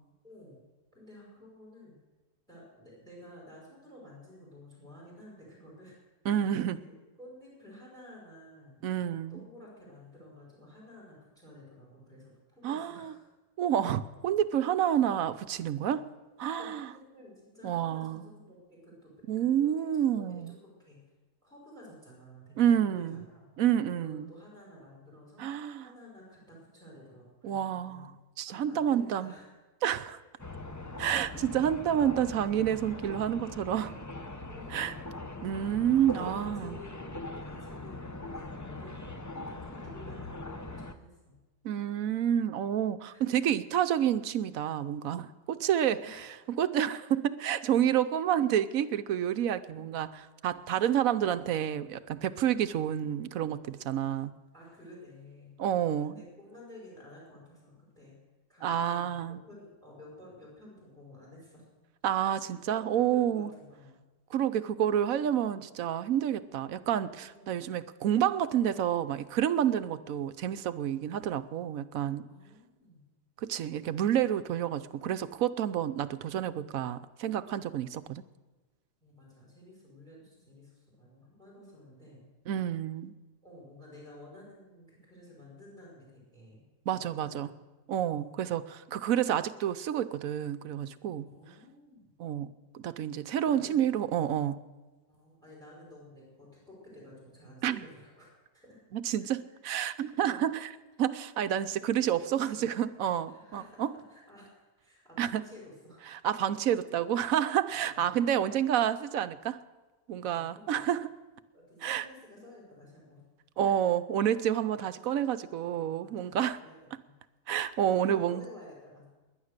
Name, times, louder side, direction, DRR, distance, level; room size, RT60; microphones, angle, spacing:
voice 1, 0.2-0.6 0.9-2.0 2.5-6.0 6.2-6.4 6.8-8.7 9.3-13.3 14.9-15.1 16.6-21.0 21.4-23.5 24.0-28.1 28.5-29.5 34.5-35.0 36.1-41.2 43.1-43.3 46.0-46.3 49.7-50.0 50.7-50.9 54.5-55.6 56.0-58.2 58.5-61.7 62.5-64.0 67.2-67.6 72.3-73.1 79.0-82.2 83.4-86.7 87.1-87.5 88.2-88.6 91.2-92.1 93.4-93.8 95.1-98.8 99.2-99.6 100.2-100.4 102.2-102.6 103.3-104.5 104.8-106.2 107.7-108.1 110.3-110.8 111.5-113.2 113.6-113.8 114.7-114.9 116.0-117.1 117.9-119.1, left 1 dB, ahead, -3 dB, 5.2 m, -52 dB
voice 2, 6.3-6.8 8.8-9.4 12.6-13.1 13.6-16.1 16.4-16.9 17.6-18.3 19.3-20.5 22.6-23.3 23.6-24.3 25.4-25.8 27.4-29.3 29.8-30.2 31.0-33.9 34.7-34.9 35.4-36.8 41.6-46.0 46.6-50.1 50.4-54.3 55.6-56.2 58.6-59.4 62.0-63.5 64.3-72.2 73.4-78.2 82.5-83.1 86.9-87.5 87.9-91.3 92.2-94.6 97.6-97.8 98.9-100.6 101.0-103.9 105.2-105.4 106.2-109.6 110.1-111.1 111.8-112.1 113.6-116.6 117.5-118.4, right 10 dB, 70° right, 13 dB, 1.1 m, -29 dB
sound 1, 30.4-40.9, left 2 dB, 20° left, 0.5 m, -41 dB
21.0 x 10.5 x 6.6 m, 1.2 s
omnidirectional pair, 1.6 m